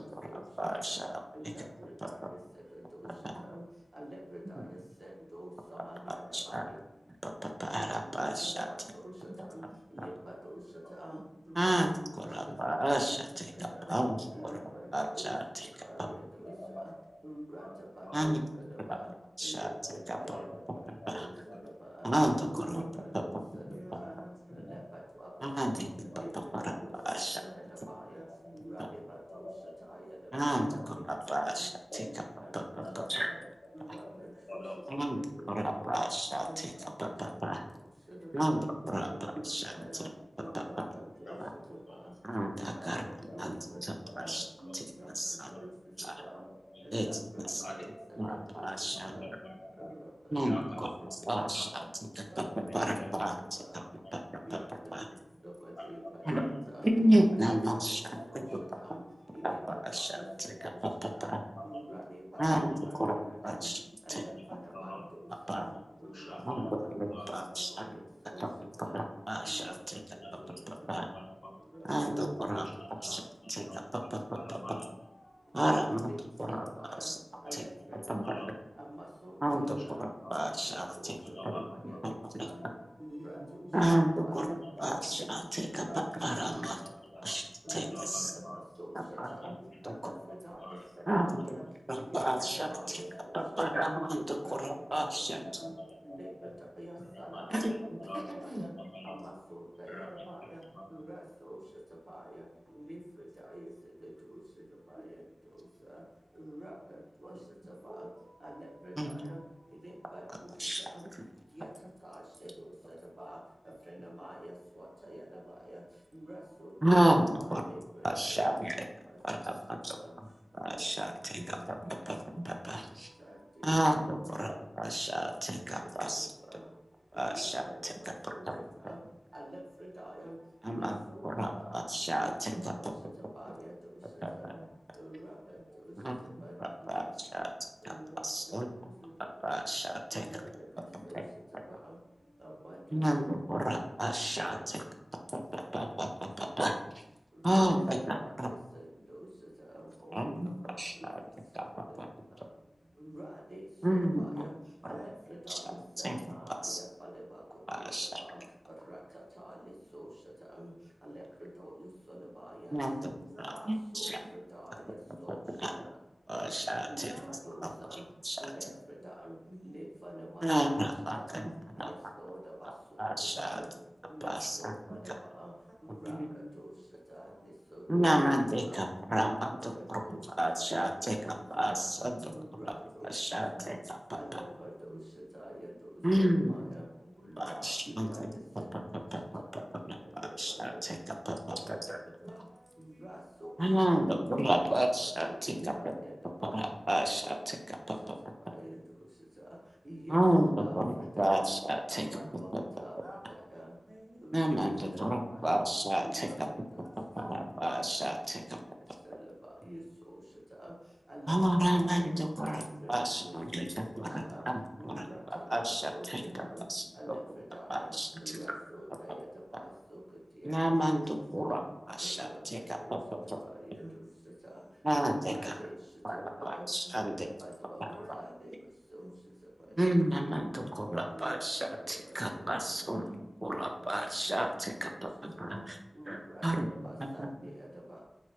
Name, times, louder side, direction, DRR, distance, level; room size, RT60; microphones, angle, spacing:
voice 1, 0.0-0.4 0.8-1.0 1.3-2.4 2.7-3.1 3.4-3.6 3.9-6.8 8.0-9.1 9.5-9.6 9.9-10.6 10.9-11.2 11.5-11.8 13.8-14.0 14.3-15.3 15.8-16.5 16.8-16.9 17.2-17.7 18.0-19.1 19.4-20.6 21.1-22.1 22.4-24.3 24.7-25.3 25.6-25.8 26.0-29.5 29.9-30.2 30.7-30.8 31.4-31.7 32.0-32.7 33.2-33.4 33.7-34.6 35.1-35.5 35.9-36.1 36.4-36.6 37.0-37.1 38.1-38.6 39.0-40.1 40.4-41.4 41.7-42.1 42.7-44.7 45.0-45.1 45.6-45.7 46.2-46.4 46.8-48.7 49.0-49.3 49.8-50.4 52.3-52.7 53.7-53.8 54.4-54.9 55.6-56.9 57.3-58.5 58.8-59.0 59.3-60.7 61.2-61.3 61.6-63.7 64.1-65.3 65.6-65.7 66.0-67.1 67.4-67.9 68.2-68.4 68.8-69.0 69.5-69.8 70.9-71.1 71.7-72.2 72.6-72.7 73.0-73.2 76.1-76.2 76.8-77.1 77.4-78.5 78.8-80.1 80.7-81.4 81.9-82.0 82.4-82.6 83.0-83.9 84.2-84.6 85.9-86.0 87.2-87.3 87.6-89.5 89.8-90.0 90.3-90.8 91.0-91.6 92.0-93.4 93.7-93.9 94.4-95.0 95.6-95.7 96.0-96.5 96.8-97.8 98.2-98.7 99.1-100.6 100.9-101.6 102.1-102.4 102.7-103.0 103.4-103.7 104.0-104.4 104.9-105.2 105.8-106.0 106.4-107.4 107.7-108.1 108.4-109.4 109.8-110.2 110.8-111.0 111.5-111.7 112.0-113.4 113.9-115.8 116.1-118.5 119.4-119.6 120.0-120.1 120.6-120.9 121.6-121.7 123.2-123.7 124.4-124.5 125.2-125.3 125.8-126.7 127.1-128.5 128.8-129.0 129.3-130.4 130.7-131.8 132.1-132.9 133.3-133.7 134.3-134.6 135.0-135.6 135.8-135.9 136.4-136.6 137.3-137.5 137.9-138.2 139.0-139.1 140.1-140.6 141.0-141.2 141.5-142.0 142.4-142.8 143.5-143.7 147.5-149.3 149.6-150.8 151.9-152.0 153.0-153.6 153.9-154.5 154.9-157.4 157.7-157.9 158.2-158.4 158.8-159.0 159.4-160.1 160.5-160.7 161.0-164.2 164.5-165.9 166.9-168.0 168.4-168.7 169.0-170.5 171.3-171.5 171.8-172.7 173.4-173.8 174.1-175.5 175.8-176.7 177.1-178.3 178.7-178.8 179.7-180.2 180.8-181.2 181.5-183.1 183.5-183.7 184.1-185.0 185.3-185.7 186.2-186.9 187.2-188.4 189.5-189.7 190.0-191.0 191.6-191.8 192.2-192.3 192.8-193.6 193.9-194.2 194.6-195.4 195.7-196.1 196.4-196.6 197.1-197.4 198.0-198.1 198.5-198.8 199.4-199.5 199.8-200.2 200.4-201.5 201.9-202.5 202.8-205.7 206.0-206.6 207.6-207.7 209.0-209.3 209.6-209.8 210.6-210.7 211.1-212.9 213.2-213.3 213.9-214.5 214.8-216.1 216.4-216.6 217.0-217.9 218.2-219.3 219.5-220.0 220.4-221.1 221.4-221.6 222.0-223.2 223.5-224.0 224.4-224.6 224.9-225.8 226.3-226.7 227.0-228.5 228.9-229.1 230.6-230.7 231.1-232.0 232.3-232.5 232.8-232.9 233.8-233.9 234.2-234.4 235.5-235.6 235.9-238.0, right 1 dB, 65° right, -4 dB, 0.9 m, -47 dB
voice 2, 0.6-1.2 3.2-3.3 4.6-4.7 6.3-6.6 7.2-8.7 11.6-11.9 12.2-14.5 14.9-15.7 18.1-18.4 19.4-19.7 20.1-20.4 21.1-21.3 22.0-22.8 23.1-23.2 25.4-25.9 26.3-26.7 27.0-27.4 30.3-31.7 32.5-32.6 33.1-33.3 34.9-35.2 35.5-36.7 37.0-37.6 38.3-39.1 39.4-39.7 40.5-40.6 41.4-41.5 42.2-43.0 43.4-43.6 43.8-44.4 44.7-44.8 45.1-45.5 46.9-47.1 47.5-47.6 48.2-49.1 50.3-50.9 51.3-51.7 52.4-53.4 53.7-53.8 54.1-54.2 54.5-54.6 54.9-55.0 56.3-56.4 57.0-58.0 59.4-60.2 60.8-60.9 61.2-61.4 62.4-62.7 63.0-63.2 63.4-63.8 64.1-64.2 65.5-65.7 66.4-67.9 68.4-68.5 68.9-70.0 70.7-71.1 71.9-72.7 73.0-73.2 73.5-73.7 74.1-74.6 75.5-76.1 76.4-76.6 77.0-77.2 77.5-77.6 78.1-78.3 79.4-81.2 82.0-82.5 83.7-84.5 84.8-86.8 87.2-87.4 87.7-87.8 88.1-88.3 89.2-89.3 89.8-90.1 91.1-91.6 91.9-93.0 93.3-95.4 97.5-97.7 98.3-98.6 109.0-109.1 110.6-110.8 116.8-117.6 118.0-118.7 119.3-120.0 120.6-123.1 123.6-126.3 127.1-127.9 128.5-128.6 130.6-131.0 131.2-132.7 134.2-134.3 136.0-136.2 136.6-137.5 137.8-137.9 138.2-138.7 139.4-140.2 141.1-141.2 142.9-144.8 145.3-146.7 147.4-148.5 150.1-150.5 150.8-151.2 151.5-151.7 152.0-152.1 153.8-154.3 155.5-155.6 156.0-156.2 156.6-156.8 157.7-158.2 162.7-163.1 163.7-164.2 165.6-165.7 166.3-167.1 168.2-168.4 170.4-171.5 171.8-171.9 173.0-173.6 174.2-174.7 176.1-176.3 177.9-180.0 180.4-182.3 183.1-184.4 186.0-186.5 187.4-188.3 188.6-189.2 189.5-189.6 190.2-191.0 191.3-192.0 193.6-195.9 196.4-197.6 197.9-198.0 200.1-202.1 202.5-202.6 204.3-206.5 207.2-208.6 211.3-212.6 212.9-215.1 215.5-217.2 217.7-218.1 220.4-221.6 221.9-222.6 222.9-223.4 224.8-225.5 226.0-227.3 228.1-228.2 229.8-235.8 236.1-236.7 237.2-237.3, right 1 dB, 35° right, 3 dB, 0.4 m, -32 dB
voice 3, 14.1-14.6 16.4-17.2 17.6-18.3 19.8-21.1 21.5-21.7 23.5-23.7 24.5-24.9 25.3-26.2 26.9-27.2 28.3-28.4 29.3-29.8 30.3-30.9 31.9-32.1 32.8-33.8 34.0-34.9 35.8-36.5 36.8-36.9 37.2-37.4 38.4-38.5 39.3-39.9 40.4-40.5 41.2-42.0 43.2-43.6 44.1-44.8 45.5-46.0 46.5-46.8 47.6-48.3 48.9-50.0 50.4-51.1 51.4-51.9 52.7-53.2 54.0-54.1 54.4-54.6 54.9-55.0 55.8-56.5 57.5-57.6 58.0-58.6 59.4-59.5 60.1-60.7 61.5-62.0 62.4-62.9 64.3-65.1 65.7-66.8 67.1-67.3 69.4-69.5 70.2-70.6 71.1-71.6 72.4-73.2 73.4-74.0 74.3-74.9 77.4-77.6 78.2-78.5 79.6-79.9 80.2-80.6 81.2-82.0 82.6-82.7 83.8-84.1 84.5-85.0 85.8-87.3 87.7-88.7 89.3-90.8 91.2-91.5 92.8-93.2 95.3-96.6 96.9-98.3 98.6-99.2 99.9-101.1, equal, 70° left, -3 dB, 0.8 m, -47 dB
3.1 x 2.4 x 2.8 m, 0.86 s
wide cardioid pair, 55°, 0 cm